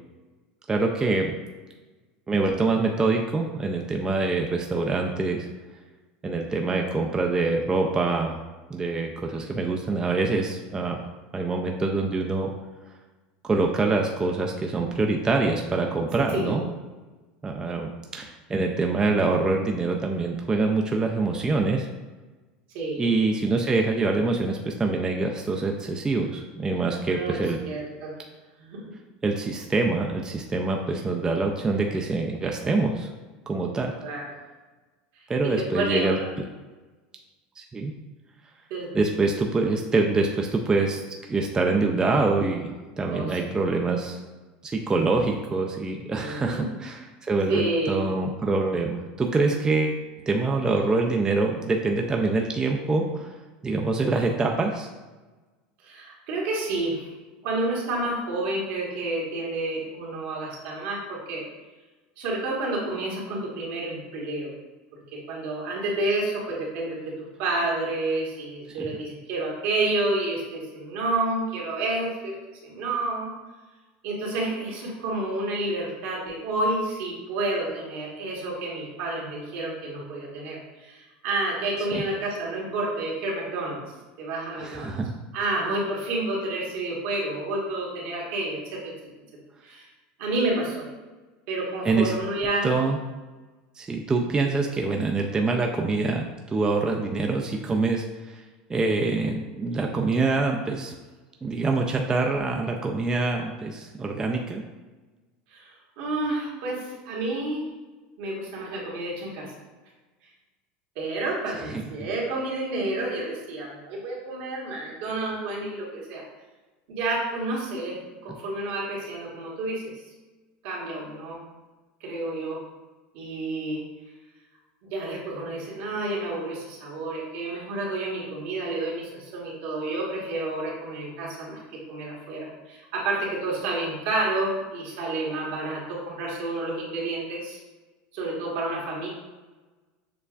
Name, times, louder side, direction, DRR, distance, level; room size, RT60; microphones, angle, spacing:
voice 1, 0.7-1.3 2.3-5.5 6.2-8.4 8.7-11.0 11.3-12.5 13.4-16.6 17.4-21.9 23.0-27.6 29.2-33.1 33.5-33.9 35.3-36.2 37.6-37.9 38.9-41.0 41.3-44.2 44.6-53.3 53.6-54.9 68.8-68.9 81.9-82.0 84.6-85.1 91.8-92.1 92.6-93.0 93.8-96.2 96.5-98.4 98.7-101.0 101.4-104.6 111.5-111.8, right 3 dB, 15° right, 1 dB, 0.3 m, -25 dB
voice 2, 22.7-23.1 27.1-28.1 28.6-28.9 34.0-34.2 35.7-36.3 38.7-38.9 43.0-43.3 46.1-46.7 47.5-48.0 55.8-57.1 57.4-61.4 62.2-64.5 64.9-67.1 67.4-72.3 72.6-73.3 74.0-83.8 84.2-85.0 85.3-88.9 89.6-89.9 90.2-90.8 91.5-92.7 105.5-107.7 108.2-109.5 110.9-116.2 116.9-119.9 120.6-121.4 122.0-122.6 123.1-123.8 124.9-131.6 131.9-137.6 138.1-139.1, right 2 dB, 70° right, -4 dB, 1.3 m, -29 dB
6.7 x 2.3 x 2.4 m, 1.2 s
supercardioid pair, 120°, 5 cm